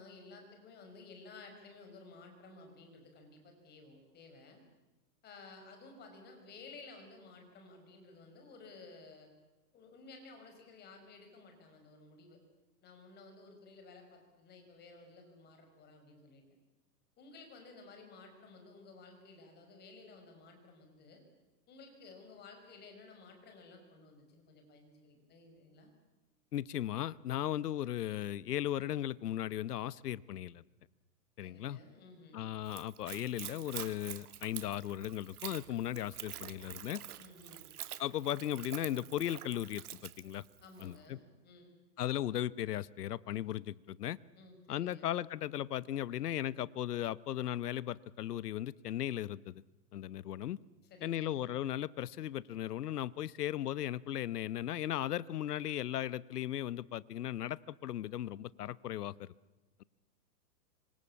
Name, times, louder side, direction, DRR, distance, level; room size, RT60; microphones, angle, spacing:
voice 1, 0.0-4.6 5.2-9.3 9.7-12.4 12.8-16.4 17.2-21.2 21.7-25.9 31.4-32.5 37.2-37.7 40.6-41.8 44.4-45.1 50.8-51.4, left 3 dB, 20° left, 4 dB, 5.4 m, -55 dB
voice 2, 26.5-30.6 31.4-31.8 32.3-37.0 38.0-40.4 40.8-41.2 42.0-44.2 44.7-49.6 49.9-50.6 51.0-59.3, left 12 dB, 70° left, 20 dB, 1.0 m, -37 dB
Splash splatter / Trickle dribble, 32.6-41.0, right 11 dB, 60° right, 1.8 m, -47 dB
25.5 x 25.0 x 8.6 m, 1.1 s
hypercardioid pair, 150°, 49 cm